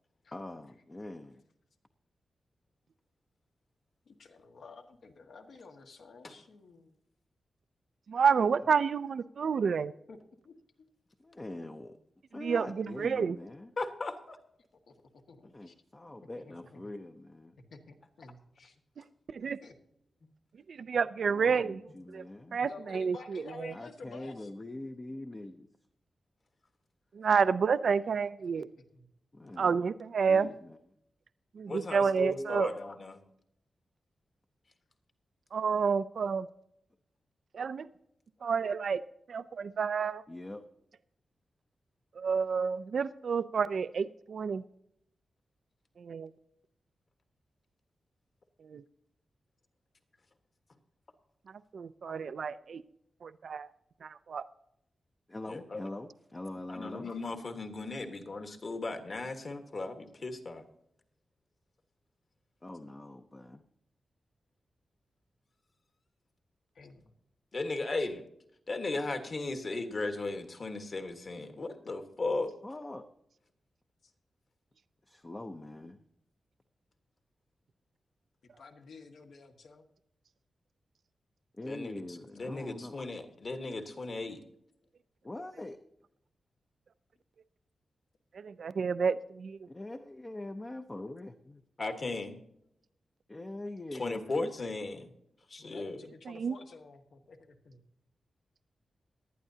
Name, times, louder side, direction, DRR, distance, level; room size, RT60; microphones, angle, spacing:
voice 1, 0.3-1.4 8.5-8.7 11.2-12.0 12.3-13.7 15.4-17.6 21.2-22.6 23.7-25.7 29.3-29.9 30.3-30.8 40.3-40.6 55.3-57.1 62.6-63.7 72.6-73.0 75.1-76.0 81.5-83.0 85.2-85.8 89.7-91.6 93.3-94.5, left 2 dB, 20° left, 5 dB, 0.6 m, -43 dB
voice 2, 4.1-7.0 10.1-10.2 10.4-10.5 14.9-15.0 15.3-15.7 16.4-16.9 17.7-18.8 19.6-19.7 22.6-24.5 28.8-29.1 66.8-67.1 74.0-74.1 78.6-79.9 95.5-97.8, left 3 dB, 75° left, 4 dB, 1.7 m, -51 dB
voice 3, 8.1-9.9 12.4-13.3 19.3-19.6 20.7-21.8 22.1-22.2 22.5-23.7 27.2-28.7 29.6-30.5 31.6-32.7 35.5-36.5 37.5-37.9 38.4-39.0 39.3-40.2 42.2-44.6 46.0-46.3 48.6-48.8 51.7-52.8 53.2-53.7 54.0-54.4 88.3-89.6 96.3-96.5, right 6 dB, 60° right, 14 dB, 0.4 m, -29 dB
voice 4, 13.8-14.4 31.7-33.2 52.1-52.2 55.5-55.8 56.7-60.6 67.5-68.2 68.7-72.5 81.7-82.0 82.3-84.4 91.8-92.3 94.0-95.1 95.5-96.0, left 3 dB, 40° left, 7 dB, 1.4 m, -36 dB
18.5 x 12.0 x 2.8 m, 0.77 s
wide cardioid pair, 175°, 0 cm